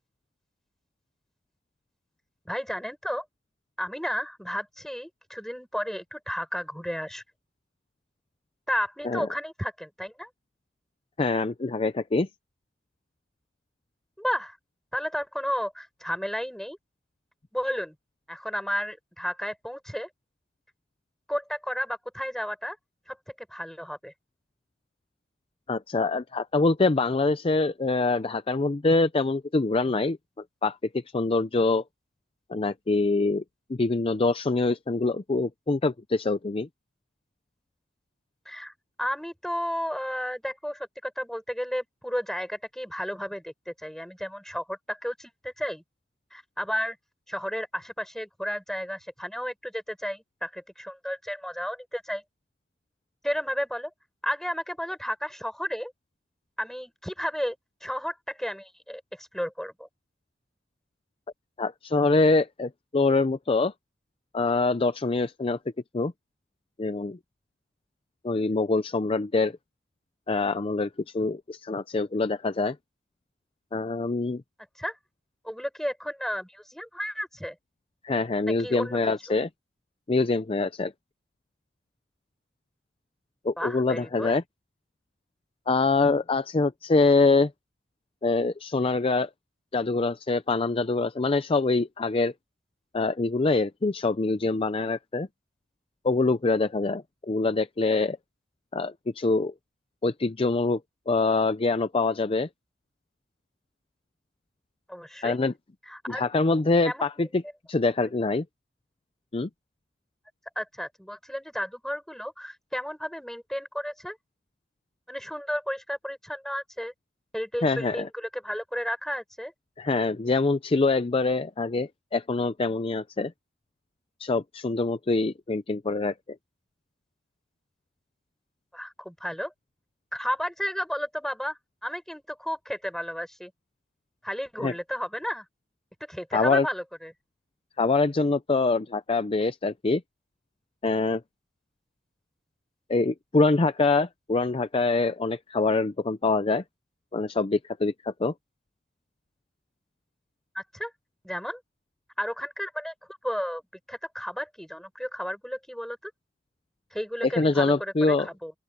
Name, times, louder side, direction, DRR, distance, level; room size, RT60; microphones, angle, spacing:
voice 1, 2.5-3.2 3.8-7.2 8.7-10.3 14.2-14.6 14.9-16.8 17.5-17.9 18.3-20.1 21.3-22.8 23.1-23.2 23.5-24.1 38.5-38.7 39.0-45.8 46.3-47.0 47.3-52.2 53.2-53.9 54.2-55.9 56.6-57.6 57.8-59.9 74.8-75.0 75.4-77.6 78.5-79.0 83.6-84.3 104.9-105.4 105.8-106.3 106.8-107.3 110.6-114.2 115.1-116.9 117.3-119.5 128.7-129.5 130.1-133.5 134.2-135.5 136.0-137.1 150.5-150.9 151.2-151.6 152.2-152.9 153.2-153.6 153.9-156.1 156.9-158.5, equal, ahead, 6.1 m, -33 dB
voice 2, 11.2-12.3 25.7-30.2 30.6-31.8 32.5-33.4 33.7-36.7 61.6-63.7 64.3-65.6 65.9-66.1 66.8-67.2 68.2-69.6 70.3-72.8 73.7-74.4 78.0-79.5 80.1-80.9 83.4-84.4 85.7-87.5 88.2-89.3 89.7-92.3 92.9-95.3 96.0-98.2 98.7-99.5 100.0-100.8 101.1-102.5 105.2-105.5 106.1-107.4 107.7-108.4 109.3-109.5 117.6-118.1 119.8-123.3 124.2-126.1 134.6-134.7 136.3-136.7 137.8-140.0 140.8-141.2 142.9-146.6 147.1-148.3 157.2-158.3, left 3 dB, 30° left, 0.5 m, -25 dB
open air
head